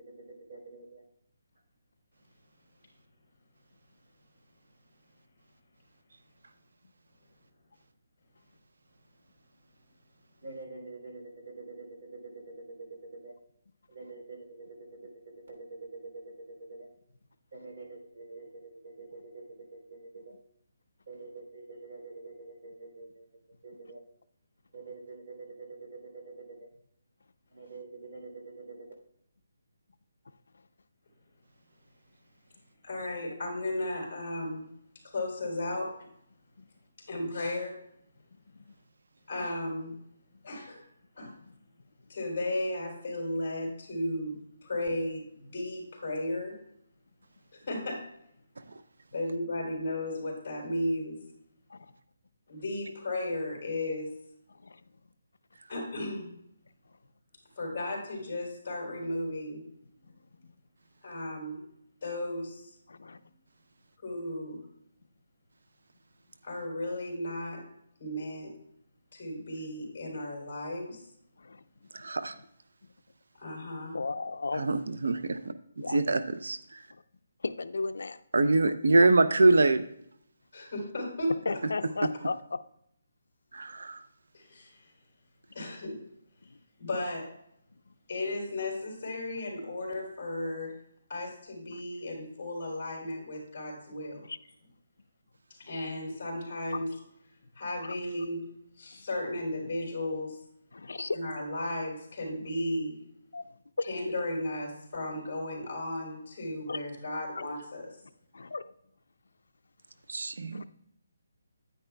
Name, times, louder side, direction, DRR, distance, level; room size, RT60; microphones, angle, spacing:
voice 1, 0.1-1.0 10.4-13.3 13.9-16.9 17.5-20.4 21.1-23.3 23.6-24.0 24.7-26.7 27.5-28.9, right 3 dB, 55° right, 1 dB, 2.9 m, -46 dB
voice 2, 32.8-34.7 35.1-35.9 37.1-37.8 39.3-39.9 40.4-40.8 41.2-41.3 42.1-46.5 47.5-48.0 49.1-51.2 52.5-54.1 55.7-56.3 57.6-59.6 61.0-61.7 62.0-62.6 64.0-64.6 66.4-67.6 68.0-68.5 69.1-71.0 73.4-73.9 80.5-81.6 84.3-84.8 85.5-86.0 86.8-87.3 88.1-90.7 91.1-94.2 95.5-96.9 97.5-98.4 98.8-100.4 101.1-103.0 103.9-107.9, left 1 dB, 25° left, -1 dB, 3.3 m, -34 dB
voice 3, 54.5-54.8 59.0-59.1 60.4-60.5 62.9-63.2 71.4-71.6 73.9-74.6 75.8-76.0 77.4-78.2 81.5-82.6 86.4-86.6 87.9-88.0 91.7-91.8 94.2-94.4 96.7-96.8 97.8-97.9 100.7-101.2 103.3-104.1 106.7-106.8 108.3-108.7 110.5-110.6, left 3 dB, 75° left, 11 dB, 0.4 m, -35 dB
voice 4, 71.9-72.4 74.5-76.9 78.3-79.8 82.0-82.1 83.5-84.1 110.1-110.6, right 2 dB, 80° right, 12 dB, 0.6 m, -25 dB
9.8 x 9.2 x 2.2 m, 0.73 s
hypercardioid pair, 175°, 0 cm